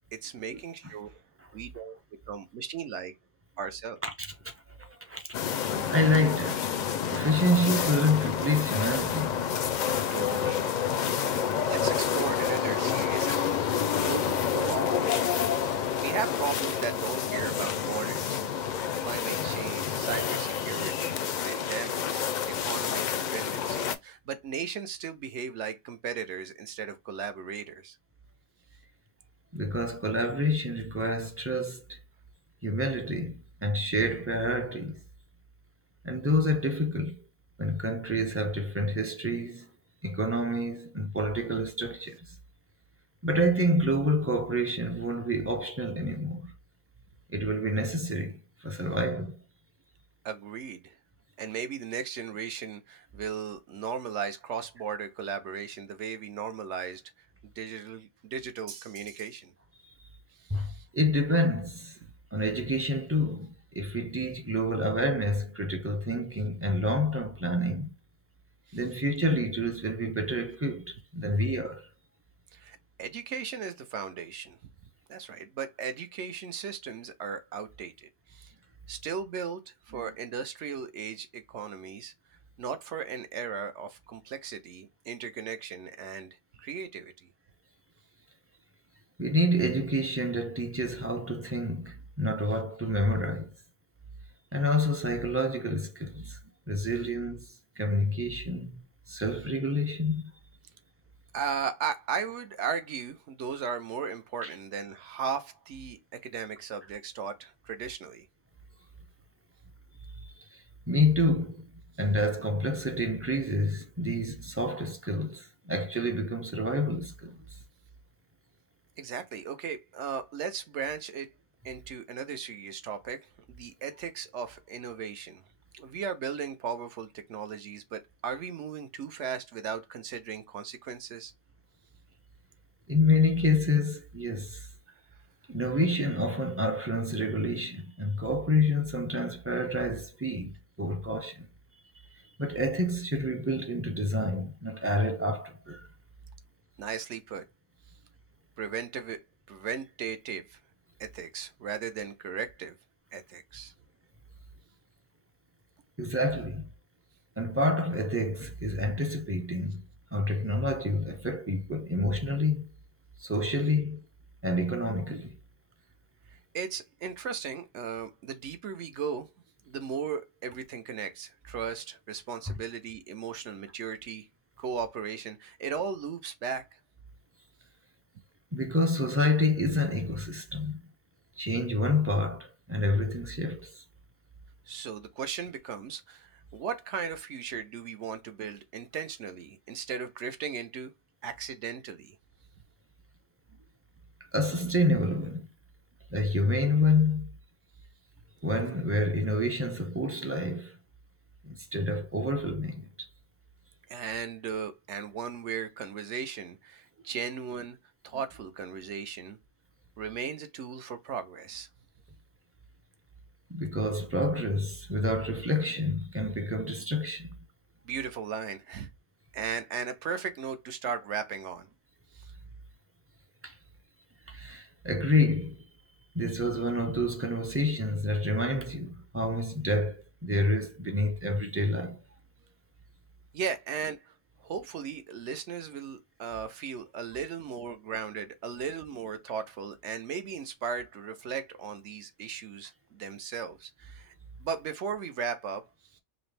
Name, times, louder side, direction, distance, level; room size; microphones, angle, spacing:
voice 1, 0.2-1.2 1.5-1.9 2.3-3.1 3.6-4.0 10.1-10.6 11.3-13.6 13.9-18.7 19.0-23.0 23.3-28.0 50.2-51.0 51.4-57.0 57.6-59.5 60.4-60.9 68.7-68.8 71.2-71.3 72.5-74.6 75.1-78.5 78.9-82.1 82.6-86.3 86.6-87.3 101.3-108.3 119.0-121.3 121.6-123.2 123.5-125.4 125.7-131.3 146.8-147.4 148.6-149.2 149.5-150.6 151.0-152.8 153.1-153.7 166.3-169.3 169.7-174.3 174.6-176.8 184.7-190.9 191.2-192.2 203.9-207.8 208.0-209.4 210.0-211.7 217.8-218.9 219.3-221.7 222.1-222.3 233.3-234.1 234.4-244.1 244.4-245.6, right 7 dB, 75° right, 0.9 m, -36 dB
voice 2, 4.0-4.5 4.8-5.3 5.9-6.7 7.1-9.4 29.5-32.0 32.6-35.0 36.0-37.2 37.6-39.7 40.0-42.4 43.2-46.5 47.3-49.4 60.5-62.0 62.3-67.9 68.7-71.9 79.9-80.1 89.2-93.5 94.5-96.4 96.7-98.8 99.1-100.3 110.5-111.7 112.0-117.4 132.9-134.7 135.5-140.5 140.8-141.5 142.4-145.9 156.0-156.7 157.4-159.8 160.1-162.7 163.2-164.0 164.4-165.4 178.5-180.8 181.4-183.8 194.3-195.5 196.1-197.3 198.4-200.8 201.4-202.9 208.1-208.2 213.5-217.4 223.4-223.5 224.3-225.6 226.1-232.0, left 1 dB, 20° right, 0.3 m, -28 dB
sound 1, 5.3-23.9, left 8 dB, 65° left, 0.4 m, -29 dB
5.1 x 2.1 x 3.3 m
omnidirectional pair, 1.2 m